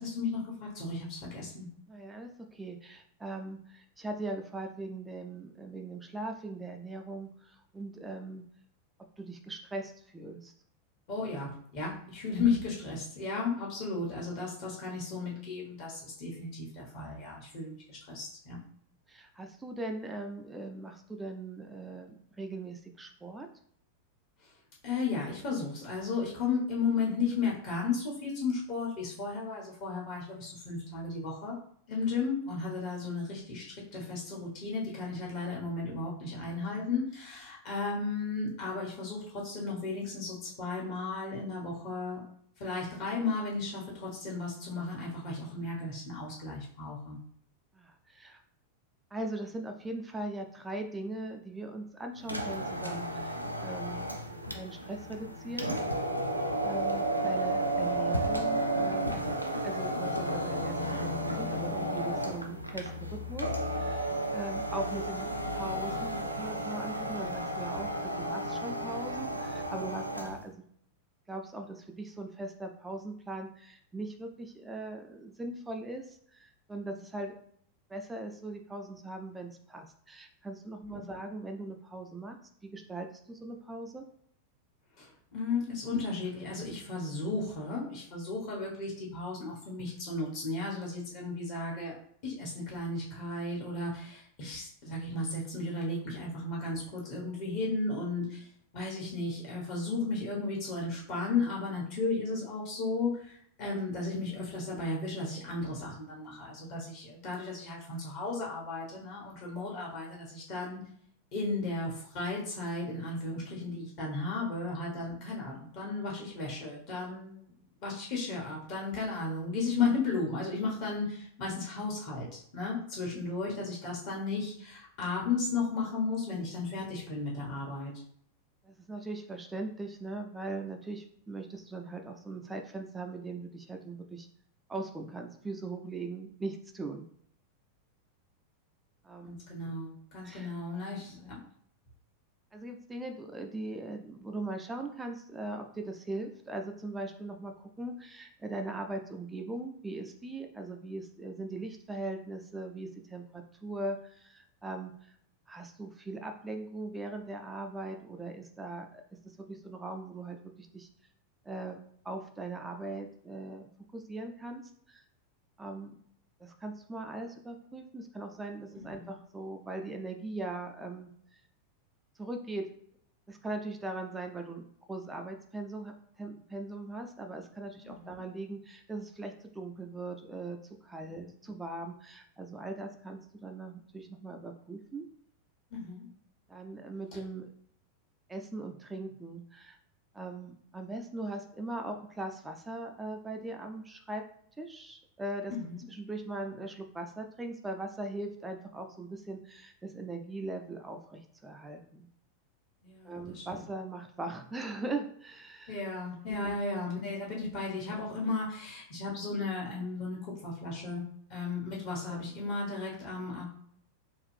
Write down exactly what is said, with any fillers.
Hast du mich noch gefragt? Sorry, ich habe es vergessen. Ah ja, alles okay. Ähm, ich hatte ja gefragt wegen dem äh, wegen dem Schlaf, wegen der Ernährung und, ähm, ob du dich gestresst fühlst. Oh ja, ja, ich fühle mich gestresst. Ja, absolut. Also das das kann ich so mitgeben. Das ist definitiv der Fall. Ja, ich fühle mich gestresst, ja. Hast du denn, ähm, äh machst du denn, äh, regelmäßig Sport? Äh, ja, ich versuche es. Also, ich komme im Moment nicht mehr ganz so viel zum Sport, wie es vorher war. Also, vorher war ich wirklich so fünf Tage die Woche im Gym und hatte da so 'ne richtig strikte, feste Routine. Die kann ich halt leider im Moment überhaupt nicht einhalten. Ähm, aber ich versuche trotzdem noch wenigstens so zweimal in der Woche, vielleicht dreimal, wenn ich's schaffe, trotzdem was zu machen, einfach weil ich auch merke, dass ich 'n Ausgleich brauche. Ah. Also, das sind auf jeden Fall ja drei Dinge, die wir uns anschauen können zusammen. Ähm, deinen Stress reduzieren, ähm, deine Ernährung, ähm, also, was soll man sagen, erst mal reduzieren, aber irgendwie so 'n festen Rhythmus. Ähm, auch mit den Pausen kann man sich mal angucken. Da sagst du ja auch, also, du machst schon Pausen, aber du hast da also, glaubst auch, dass für dich so 'n fester Pausenplan nicht wirklich, äh, sinnvoll ist, sondern dass es halt besser ist, so die Pausen zu haben, wenn's passt. Kannst du noch mal sagen, wenn du 'ne Pause machst, wie gestaltest du so 'ne Pause? Hm, ist unterschiedlich. Also, ich versuche ich versuche wirklich, die Pausen auch für mich zu nutzen, ja? Also, dass ich jetzt irgendwie sage: „Ich esse 'ne Kleinigkeit“ oder ich, sage ich mal, setze mich oder lege mich einfach mal ganz kurz irgendwie hin und, weiß ich nicht, äh, versuche mich irgendwie zu entspannen. Aber natürlich ist es auch so, ähm, dass ich mich öfters dabei erwische, dass ich andere Sachen dann mache. Also, dass ich dadurch, dass ich halt von zu Hause arbeite, ne, und remote arbeite, dass ich dann in der Freizeit, in Anführungsstrichen, die ich dann habe, halt dann keine Ahnung, dann wasche ich Wäsche, dann wasche ich Geschirr ab, dann, keine Ahnung, gieße ich meine Blumen. Also, ich mache dann meistens Haushalt, ne, zwischendurch, dass ich das dann nicht abends noch machen muss, wenn ich dann fertig bin mit der Arbeit. Das ist natürlich verständlich, ne, weil natürlich möchtest du dann halt auch so 'n Zeitfenster haben, in dem du dich halt dann wirklich ausruhen kannst, Füße hochlegen, nichts tun. Ähm Ganz genau, ganz genau, ne? Ich ja. Also, gibt's Dinge, du äh, die äh, wo du mal schauen kannst, äh, ob dir das hilft? Also, zum Beispiel noch mal gucken, äh, deine Arbeitsumgebung, wie ist die? Also, wie ist äh, sind die Lichtverhältnisse? Wie ist die Temperatur? Ähm, hast du viel Ablenkung während der Arbeit oder ist da ist das wirklich so 'n Raum, wo du halt wirklich dich, äh, auf deine Arbeit, äh, fokussieren kannst? Ähm, das kannst du mal alles überprüfen. Es kann auch sein, dass es Mhm. einfach so weil die Energie ja, ähm, zurückgeht. Es kann natürlich daran sein, weil du 'n großes Arbeitspensum ha Pen Pensum hast, aber es kann natürlich auch daran liegen, dass es vielleicht zu dunkel wird, äh, zu kalt, zu warm. Also, all das kannst du dann natürlich noch mal überprüfen. Mhm. Dann, äh, mit dem Essen und Trinken. Ähm, am besten, du hast immer auch 'n Glas Wasser, äh, bei dir am Schreibtisch, äh, dass du Mhm. zwischendurch mal 'n, äh, Schluck Wasser trinkst, weil Wasser hilft einfach auch so 'n bisschen, das Energielevel aufrechtzuerhalten. Ja, Ähm, das stimmt. Wasser macht wach. Ja, ja, ja, ja. Ne, da bin ich bei dir. Ich habe auch immer ich habe so 'ne ähm, so 'ne Kupferflasche, ähm, mit Wasser habe ich immer direkt am am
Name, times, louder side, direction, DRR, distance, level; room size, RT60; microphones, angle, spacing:
voice 1, 0.0-1.7 11.1-18.6 24.8-31.5 31.9-42.2 42.6-47.2 80.8-81.2 85.0-92.0 92.2-98.4 98.7-110.8 111.3-117.5 117.8-127.9 139.2-141.4 168.7-169.1 177.9-178.1 181.0-181.2 185.7-186.0 195.5-195.8 202.8-203.6 205.7-210.2 210.4-211.0 211.3-213.4, left 3 dB, 45° left, -3 dB, 1.4 m, -34 dB
voice 2, 1.9-8.4 9.2-10.5 19.1-23.5 47.7-48.4 49.1-54.1 54.5-56.1 56.6-59.2 59.6-63.5 63.7-70.7 71.3-77.3 77.9-82.4 82.6-84.1 123.1-123.3 128.6-134.3 134.7-137.1 139.0-139.5 140.2-140.5 142.5-155.1 155.5-159.0 159.4-160.9 161.5-163.7 163.9-164.6 164.9-165.0 165.6-165.9 166.4-171.4 172.2-172.7 173.3-180.6 180.8-185.0 186.5-187.5 188.3-189.8 190.1-194.2 194.6-195.5 195.9-202.1 203.0-205.9 206.3-206.6 212.1-212.2, right 2 dB, 10° right, 4 dB, 0.5 m, -40 dB
sound 1, 52.2-70.4, right 1 dB, 90° right, 0.4 m, -33 dB
3.9 x 2.5 x 3.3 m, 0.64 s
figure-of-eight pair, 90°, 0 cm